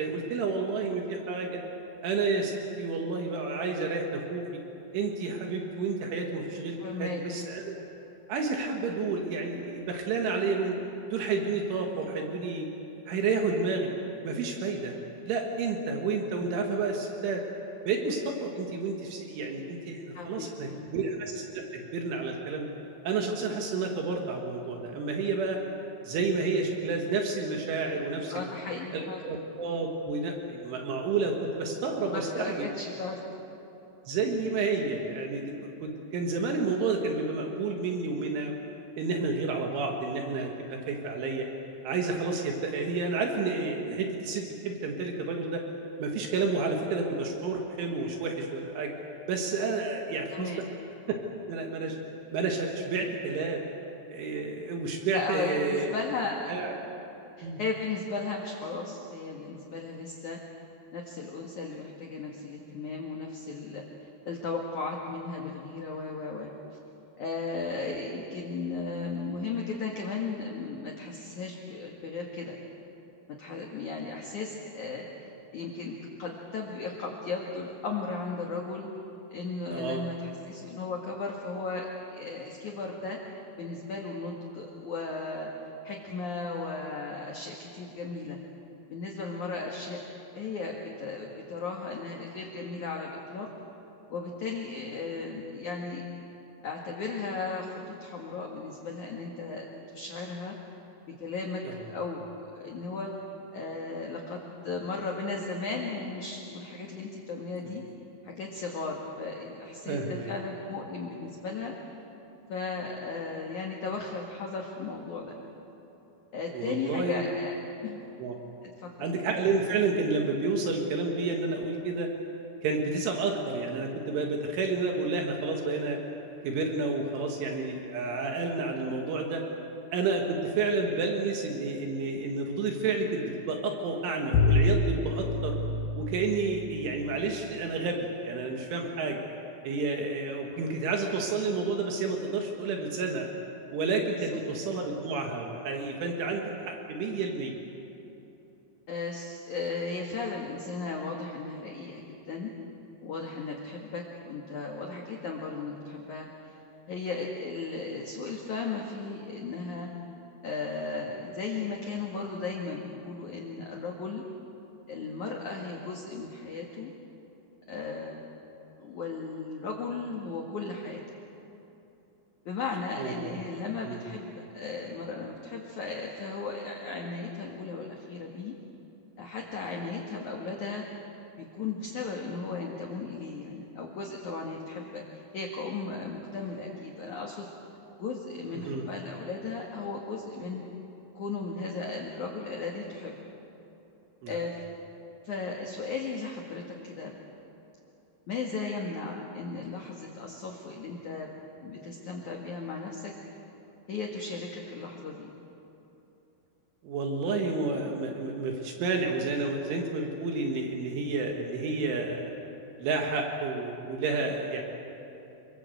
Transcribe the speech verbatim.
قلت لها والله ما في حاجة، أنا يا ستي والله بقى عايزة أريح نفوخي، أنتِ يا حبيبتي وأنتِ حياتي ما فيش غيرِك في حياتي، فاهماك. بس أنا عايزة الحبّة دول، يعني بخلانة عليّا دول، دول هيدّوني طاقة وهيدّوني هيريّحوا دماغي، ما فيش فايدة، لأ أنت وأنت وأنتِ عارفة بقى الستات، بقيت مستغرب أنتِ وأنتِ في س يعني أنتِ خلاص فاهماك. إحنا كبرنا حاسس إن إحنا كبرنا على الكلام ده، أنا شخصيًا حاسس إن أنا كبرت على الموضوع ده، أمّا هي بقى زي ما هي شكلها نفس المشاعر ونفس آه، ال ده حقيقي فعلًا. الألفاظ ون م معقولة! كنت باستغرب ما واستعجب. اتغيّرتش فعلًا. زي ما هي، يعني ك كنت كان زمان الموضوع ده كان بيبقى مقبول منّي ومنها، إن إحنا نغير على بعض، إن إحنا تبقى خايفة عليّا، عايزة خلاص هي بت هي أنا عارف إن آآ حتّة الست بتحب تمتلك الراجل ده ما فيش كلام، وعلى فكرة ده بيبقى شعور حلو مش وِحِش ولا حاجة، بس أنا يعني خلاص بقى فاهماك. ما أنا ما أناش ما أنا ش شبعت كلام آآ وشبعت لأ، هو بالنسبة لها دلع. إمم. هي بالنسبة لها مش خلاص، هي بالنسبة لها لسه نفس الأنثى اللي محتاجة نفس الاهتمام ونفس ال التوقعات منها بالغيرة و، و، و. آآ يمكن آه، مهم جدًا كمان ما تحسسهاش ب بغير كده، ما تح يعني إحساس آآ يمكن قد تب قد يبدو الأمر عند الرجل إنه آه. لمّا تحسسه إن هو كبر، فهو آآ الكِبَر ده بالنسبة له نضج وحكمة وأشياء كتير جميلة. بالنسبة للمرأة أشياء هي بت بتراها إنها غير جميلة على الإطلاق، وبالتالي آآ يعني اعتبرها خطوط حمراء بالنسبة لها إن أنت تشعرها بكلامك، آه. أو إن هو آآ لقد مَرّ بنا الزمان ومش والحاجات اللي أنتِ بتعمليها دي حاجات صغار، فالإحساس ده فاهم أيوه. فعلًا مؤلم بالنسبة لها، ف آآ يعني توخّى الحذر في الموضوع ده. آآ تاني حاجة والله آآ آه. اتفضل. عندِك حق، لإن فعلًا كان لمّا بيوصل الكلام بيّا إن أنا أقول كده، كانت بتزعل أكتر، يعني أنا كنت ب باتخيل إن أنا باقول لها إحنا خلاص بقينا كبرنا وخلاص يعني عقلنا عن الموضوع ده، أنا كنت فعلًا بالمِس إن إن إن ردود الفعل كانت بتبقى أقوى وأعنف والعياط بيبقى أكتر، وكإني يعني معلش أنا غبي، يعني أنا مش فاهم حاجة، هي ويمكن كانت عايزة توصّل لي الموضوع ده بس هي ما تقدرش تقولها بلسانها، ولكن كانت بالضبط. بتوصّلها بدموعها حقيقي، فأنتِ عندِك حق مية في المية. آآ س آآ هي فعلًا إنسانة واضح إنها رقيقة جدًا، وواضح إنها بتحبك، وأنت واضح جدًا برضه إنك بتحبها. هي ات ال سوء الفهم في إنها آآ زي ما كانوا برضه دايمًا بيقولوا إن الرجل المرأة هي جزء من حياته، آآ والرجل هو كل حياته. بمعنى إن آه. هي لمّا إمم. بتحب آآ المرأة لمّا بتحب ف فهو عنايتها الأولى والأخيرة بيه، حتى عنايتها بأولادها بيكون بسبب إن هو ينتمون إليه يعني، أو جزء طبعًا هي بتحب هي كأم مكتملة أكيد، أنا أقصد جزء من اهم. حُبّها لأولادها هو جزء من كونه من هذا الرجل الذي تحبه. نعم. آآ فسؤالي لحضرتك كده، ماذا يمنع إن لحظة الصفو اللي أنت بتستمتع بيها مع نَفْسك هي تشاركك اللحظة دي؟ والله هو ما ما ما فيش مانع، وزي أنا زي أنتِ ما بتقولي إن إن هي إن هي لها حق و ولها يعني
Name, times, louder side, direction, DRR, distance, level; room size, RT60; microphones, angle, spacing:
voice 1, 0.0-1.6 2.0-4.5 4.9-7.8 8.3-10.8 11.1-12.7 13.1-13.9 14.2-14.9 15.2-17.4 17.9-22.7 23.0-25.6 26.1-28.3 28.9-32.7 34.1-38.5 39.0-41.5 41.8-45.6 46.0-48.9 49.3-50.5 51.1-51.2 51.5-52.0 52.3-53.6 54.1-56.0 56.5-56.7 57.4-57.6 79.7-80.0 101.6-102.0 109.9-110.3 116.5-117.2 118.2-118.4 119.0-122.1 122.6-126.0 126.4-129.4 129.9-135.6 136.0-139.2 139.6-143.3 143.7-147.6 173.0-173.4 173.8-174.1 188.5-188.8 194.2-194.4 206.8-212.3 212.8-214.6, right 3 dB, 75° right, 2 dB, 4.2 m, -30 dB
voice 2, 6.8-7.2 20.1-20.9 28.3-29.2 32.0-33.2 50.3-50.7 55.1-56.5 57.4-60.4 60.9-66.5 67.2-72.6 73.4-78.9 79.3-88.4 88.9-90.0 90.3-93.5 94.1-96.0 96.6-100.8 101.2-101.6 101.9-103.1 103.5-107.8 108.2-111.7 112.5-115.3 116.3-117.6 117.8-118.0 118.6-119.1 144.2-144.3 148.9-152.5 153.0-156.6 156.9-159.9 160.4-164.2 164.9-166.9 167.7-168.2 168.8-171.0 172.5-178.5 179.2-181.0 181.4-187.5 188.0-190.6 191.1-193.2 194.3-194.6 195.2-197.1 198.3-201.3 201.6-203.1 203.9-205.3, left 4 dB, 55° left, 0 dB, 2.4 m, -36 dB
Bowed string instrument, 134.3-137.4, left 2 dB, 85° left, 1.8 m, -27 dB
28.5 x 22.0 x 7.9 m, 3.0 s
omnidirectional pair, 5.6 m